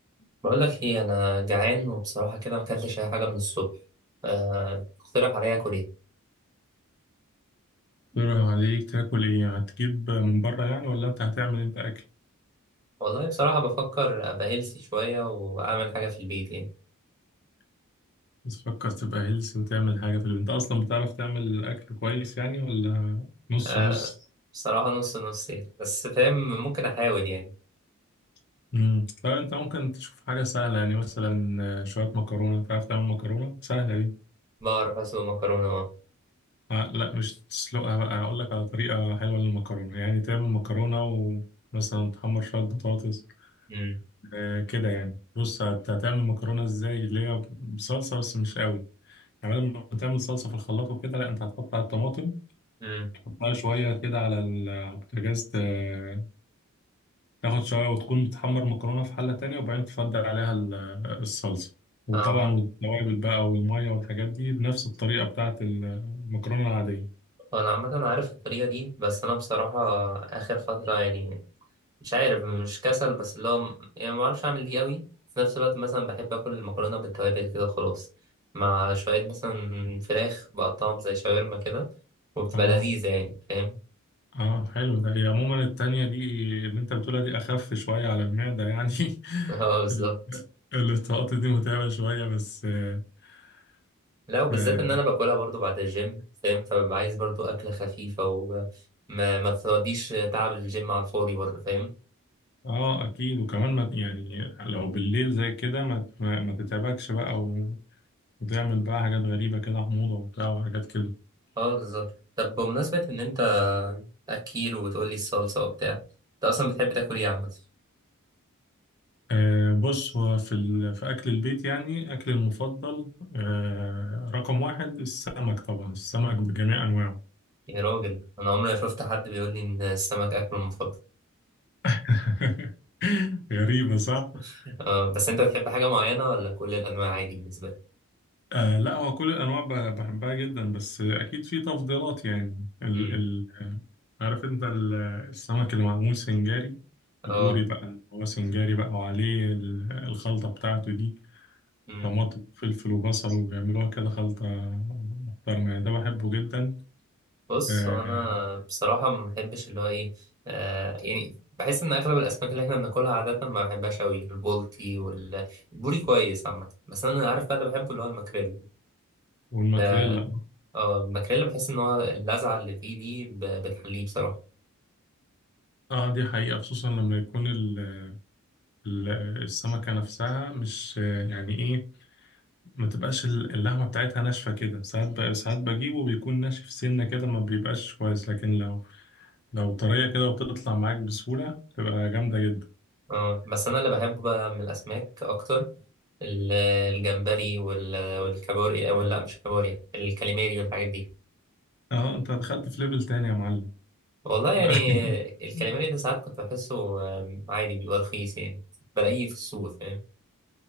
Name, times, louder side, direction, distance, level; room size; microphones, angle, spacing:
voice 1, 0.4-3.6 4.2-4.8 5.1-5.8 13.0-16.7 23.6-24.1 24.5-27.4 34.6-35.8 43.7-44.0 52.8-53.1 62.1-62.5 67.5-71.4 72.0-75.0 75.4-78.1 78.5-81.9 82.4-83.7 89.5-90.1 94.3-98.7 99.1-101.9 111.6-112.1 112.4-116.0 116.4-117.5 127.7-130.9 134.4-137.7 142.9-143.1 147.3-147.5 151.9-152.1 157.5-160.1 160.5-161.3 161.6-168.5 169.8-170.2 170.7-174.3 193.1-195.7 196.2-201.0 204.2-208.6 209.0-210.0, equal, 15° right, 1.0 m, -28 dB
voice 2, 8.1-12.0 18.4-24.1 28.7-34.1 36.7-41.4 41.7-43.5 44.3-48.8 49.1-52.4 53.4-56.3 57.4-61.7 62.1-67.1 82.5-82.9 84.3-89.6 89.9-90.4 90.7-93.6 94.5-94.8 102.6-107.8 108.4-111.1 119.3-127.2 131.8-132.7 133.0-134.7 138.5-143.8 144.2-146.8 147.3-151.5 152.0-156.8 157.7-158.3 169.5-170.3 175.9-178.2 178.8-181.9 182.7-192.6 201.9-203.7 204.6-205.1 205.5-205.8, left 2 dB, 50° left, 0.7 m, -28 dB
2.9 x 2.8 x 2.6 m
head